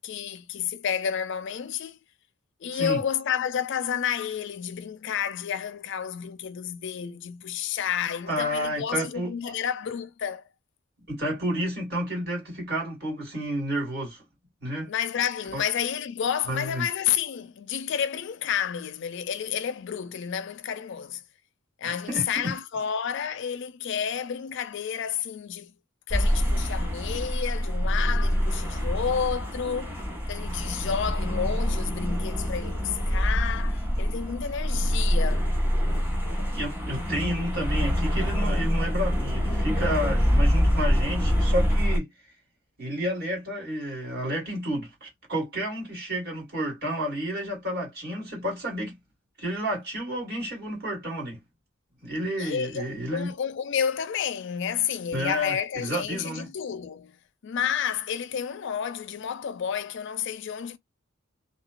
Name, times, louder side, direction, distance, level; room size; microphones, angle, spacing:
voice 1, 0.0-2.0 2.6-10.4 14.9-21.2 21.8-25.7 26.1-30.0 30.3-35.5 52.4-57.1 57.4-60.8, left 8 dB, 60° left, 0.4 m, -30 dB
voice 2, 8.3-9.5 11.1-14.2 14.6-14.9 15.5-15.6 16.5-16.9 21.8-22.5 36.5-42.1 42.8-49.0 49.4-51.4 52.0-53.3 55.1-56.5, equal, 50° right, 2.0 m, -31 dB
sound 1, 26.1-42.0, equal, 10° right, 1.2 m, -25 dB
2.9 x 2.3 x 2.3 m
head